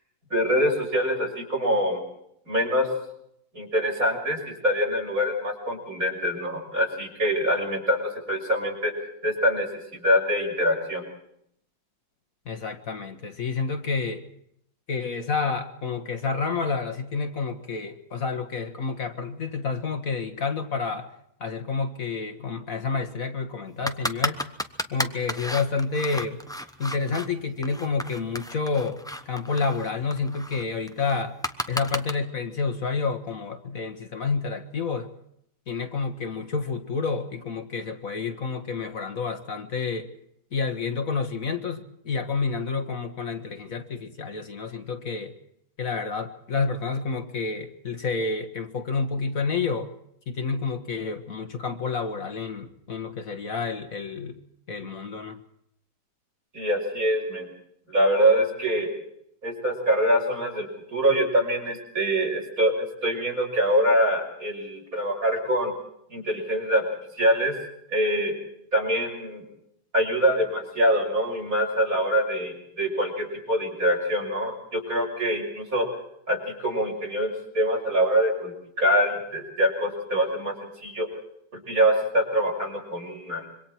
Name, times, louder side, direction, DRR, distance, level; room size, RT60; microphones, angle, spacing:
voice 1, 0.3-2.0 2.5-2.9 3.5-8.9 9.2-11.0 56.5-57.5 57.9-58.9 59.4-65.7 66.1-66.9 67.2-67.6 67.9-68.3 68.7-69.4 69.9-75.9 76.3-81.1 81.7-83.5, equal, 55° right, -1 dB, 6.5 m, -24 dB
voice 2, 12.5-14.2 14.9-21.1 21.4-24.4 24.9-26.4 26.8-29.0 29.3-31.3 31.7-35.1 35.7-40.1 40.5-45.3 45.8-49.9 50.3-54.4 54.7-55.4, left 4 dB, 55° left, 6 dB, 1.9 m, -29 dB
sound 1, 23.9-27.3 27.6-32.1, left 1 dB, 5° left, 0.7 m, -32 dB
26.0 x 24.0 x 4.5 m, 0.73 s
omnidirectional pair, 1.8 m